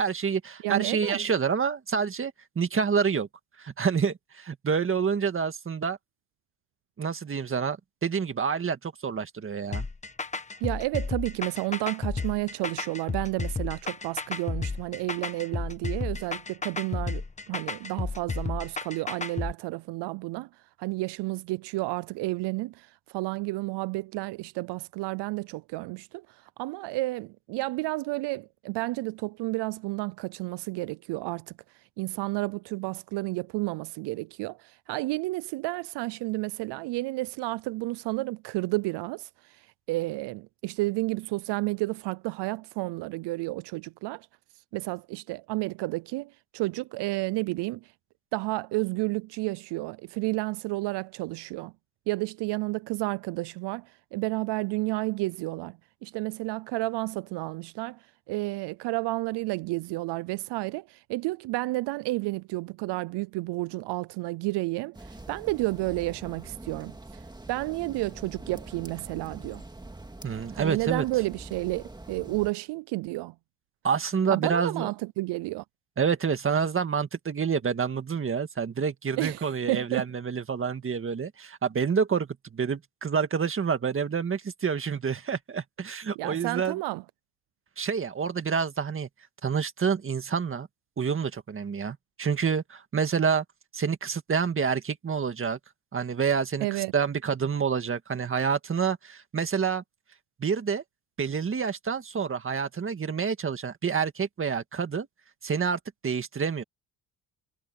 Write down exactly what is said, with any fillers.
Her şeyi her Yani, şeyi evet. yaşıyorlar ama sadece nikahları yok. Hani, böyle olunca da aslında nasıl diyeyim sana? Dediğim gibi aileler çok zorlaştırıyor ya. Ya, evet, tabii ki mesela ondan kaçmaya çalışıyorlar. Ben de mesela çok baskı görmüştüm, hani, "Evlen, evlen." diye. Özellikle kadınlar, hani, daha fazla maruz kalıyor anneler tarafından buna. Hani, "Yaşımız geçiyor, artık evlenin." falan gibi muhabbetler, işte, baskılar ben de çok görmüştüm. Ama, eee, ya, biraz, böyle, bence de toplum biraz bundan kaçınması gerekiyor artık. İnsanlara bu tür baskıların yapılmaması gerekiyor. Ha, yeni nesil dersen şimdi mesela, yeni nesil artık bunu sanırım kırdı biraz. Eee, işte, dediğin gibi sosyal medyada farklı hayat formları görüyor o çocuklar. Mesela, işte, Amerika'daki çocuk, eee, ne bileyim, daha özgürlükçü yaşıyor, freelancer olarak çalışıyor ya da, işte, yanında kız arkadaşı var, e, beraber dünyayı geziyorlar. İşte, mesela karavan satın almışlar, eee, karavanlarıyla geziyorlar vesaire. E, diyor ki, "Ben neden evlenip" diyor, "bu kadar büyük bir borcun altına gireyim? Ben de" diyor, "böyle yaşamak istiyorum. Ben niye" diyor, "çocuk yapayım mesela?" diyor. Hımm. Hani, Evet, "Neden evet. böyle bir şeyle, eee, uğraşayım ki?" diyor. Aslında Ha, bana da biraz da mantıklı geliyor. Evet, evet, sana azından mantıklı geliyor. Ben anladım ya. Sen direkt girdin konuya evlenmemeli falan diye böyle. Ha, beni de korkuttun. Benim kız arkadaşım var. Ben evlenmek istiyorum şimdi. O Ya, sen yüzden tamam. şey ya, orada biraz da, hani, tanıştığın insanla uyum da çok önemli ya. Çünkü mesela seni kısıtlayan bir erkek mi olacak? Hani, veya seni Evet. kısıtlayan bir kadın mı olacak? Hani, hayatına mesela bir de belirli yaştan sonra hayatına girmeye çalışan bir erkek veya kadın seni artık değiştiremiyor.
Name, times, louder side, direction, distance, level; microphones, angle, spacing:
voice 1, 0.0-3.3 3.6-6.0 7.0-9.9 70.2-71.0 73.8-74.9 76.0-86.8 87.8-89.1 89.4-90.7 91.0-93.4 93.7-95.6 95.9-99.8 100.4-100.8 101.2-105.1 105.4-106.6, right 6 dB, 30° right, 1.8 m, -28 dB
voice 2, 0.6-1.2 10.6-20.5 20.8-31.5 32.0-44.3 44.7-47.9 48.3-51.7 52.1-67.2 67.5-69.6 70.5-73.3 74.3-75.6 79.2-80.0 86.2-87.0 96.6-96.9, right 21 dB, 85° right, 0.5 m, -31 dB
sound 1, 9.7-19.5, left 4 dB, 15° left, 1.2 m, -32 dB
sound 2, 64.9-72.5, right 2 dB, 10° right, 2.2 m, -44 dB
cardioid pair, 125°, 40 cm